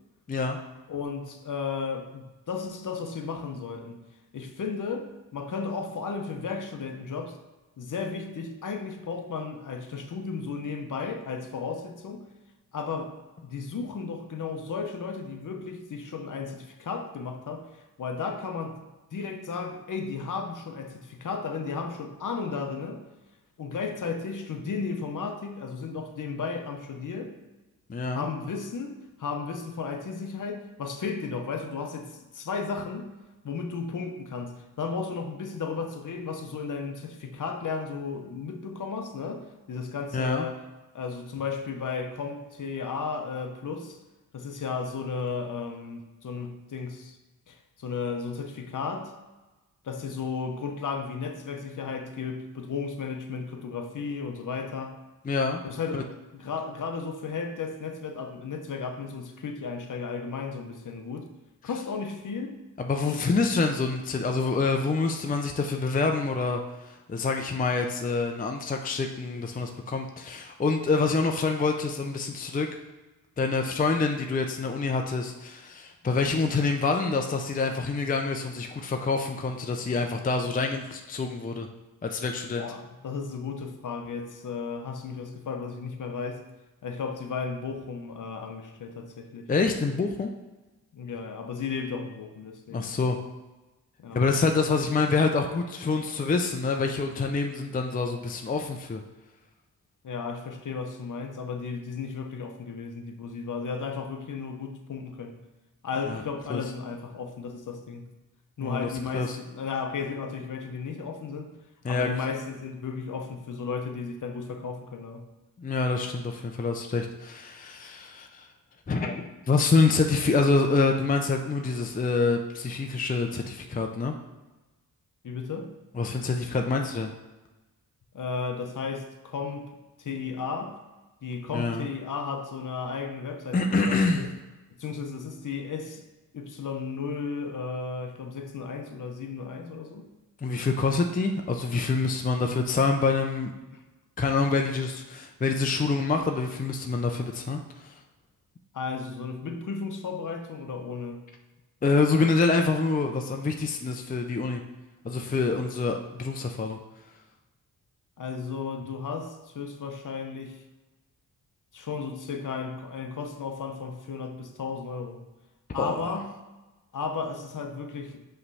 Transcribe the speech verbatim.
Ja. Und äh, das ist das, was wir machen sollten. Ich finde, man könnte auch vor allem für Werkstudentenjobs sehr wichtig, eigentlich braucht man eigentlich das Studium so nebenbei als Voraussetzung, aber die suchen doch genau solche Leute, die wirklich sich schon ein Zertifikat gemacht haben, weil da kann man direkt sagen, ey, die haben schon ein Zertifikat darin, die haben schon Ahnung darin und gleichzeitig studieren die Informatik, also sind noch nebenbei am Studieren, Ja. haben Wissen, haben Wissen von I T-Sicherheit. Was fehlt dir noch? Weißt du, du hast jetzt zwei Sachen, womit du punkten kannst. Dann brauchst du noch ein bisschen darüber zu reden, was du so in deinem Zertifikatlernen so mitbekommen hast. Ne? Dieses ganze, Ja. also zum Beispiel bei CompTIA äh, Plus, das ist ja so eine, ähm, so ein Dings, so eine, so ein Zertifikat, dass dir so Grundlagen wie Netzwerksicherheit gibt, Bedrohungsmanagement, Kryptographie und so weiter. Das ist Ja. halt gra- gerade so für Helpdesk, Netzwerk, Netzwerkadmins und Security-Einsteiger allgemein so ein bisschen gut. Kostet auch nicht viel. Aber wo findest du denn so ein Z also äh, wo müsste man sich dafür bewerben oder sage ich mal jetzt äh, einen Antrag schicken, dass man das bekommt? Und äh, was ich auch noch fragen wollte, ist ein bisschen zurück. Deine Freundin, die du jetzt in der Uni hattest, bei welchem Unternehmen war denn das, dass sie da einfach hingegangen ist und sich gut verkaufen konnte, dass sie einfach da so reingezogen wurde als Werkstudent? Boah, das ist eine gute Frage. Jetzt äh, hast du mich was gefragt, was ich nicht mehr weiß. Ich glaube, sie war in Bochum äh, angestellt tatsächlich. Echt? In Bochum? Ja, ja, aber sie lebt auch in Bochum, Ach deswegen. so. Ja, aber das ist halt das, was ich meine, wäre halt auch gut für uns zu wissen, ne? Welche Unternehmen sind dann da so ein bisschen offen für. Ja, ich verstehe, was du meinst, aber die, die sind nicht wirklich offen gewesen, die wo sie war. Sie hat einfach wirklich nur gut punkten können. Also, ich Ja, glaube, alle sind krass. einfach offen, das ist das Ding. Nur Ja, halt das die ist krass. meisten, na okay, es gibt natürlich welche, die nicht offen sind, aber die Ja, meisten sind wirklich offen für so Leute, die sich dann gut verkaufen können. Ja. ja, das stimmt auf jeden Fall, hast recht. Was für ein Zertifikat, also äh, du meinst halt nur dieses äh, spezifische Zertifikat, ne? Wie bitte? Was für ein Zertifikat meinst du denn? Äh, das heißt CompTIA. Die Ja. CompTIA hat so eine eigene Webseite tatsächlich. Beziehungsweise das ist die S Y null, äh, ich glaube sechs null eins oder sieben null eins oder so. Und wie viel kostet die? Also wie viel müsste man dafür zahlen bei einem, keine Ahnung, wer dieses, wer diese Schulung macht, aber wie viel müsste man dafür bezahlen? Also so eine mit Prüfungsvorbereitung oder ohne? Äh, so generell einfach nur, was am wichtigsten ist für die Uni. Also für unsere Berufserfahrung. Also du hast höchstwahrscheinlich schon so circa einen, einen Kostenaufwand von vierhundert bis tausend Euro. Boah. Aber, aber es ist halt wirklich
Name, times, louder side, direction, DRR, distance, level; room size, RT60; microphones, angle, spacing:
voice 1, 0.3-0.6 27.9-28.3 40.1-40.5 55.2-55.6 55.9-56.0 62.8-72.7 73.4-81.7 82.0-82.7 89.5-90.3 92.7-93.2 94.1-99.0 106.1-106.2 106.5-106.6 108.6-109.4 111.8-112.1 115.6-118.5 118.9-124.1 125.9-127.1 131.5-131.8 133.5-134.3 140.4-143.5 144.2-147.9 151.8-154.6 155.0-156.8 165.7-166.2, left 4 dB, 25° left, 4 dB, 0.5 m, -26 dB
voice 2, 0.9-4.0 4.3-7.4 7.8-12.3 12.7-13.2 13.4-17.7 18.0-18.8 19.1-23.0 23.6-27.3 28.1-33.1 33.4-40.7 40.9-44.0 44.3-47.2 47.5-49.1 49.8-55.0 55.6-61.3 61.6-62.6 63.0-63.3 82.6-86.5 86.8-89.5 90.9-93.0 94.0-94.2 100.0-105.4 105.8-108.1 108.6-111.5 111.9-115.2 125.2-125.8 128.1-130.8 131.2-134.3 134.8-136.1 136.3-140.1 143.7-143.8 148.7-151.3 158.2-160.6 161.7-165.2 165.7-166.4 166.9-168.2, left 5 dB, 55° left, 6 dB, 0.8 m, -34 dB
5.7 x 3.2 x 5.4 m, 1.1 s
cardioid pair, 80°, 38 cm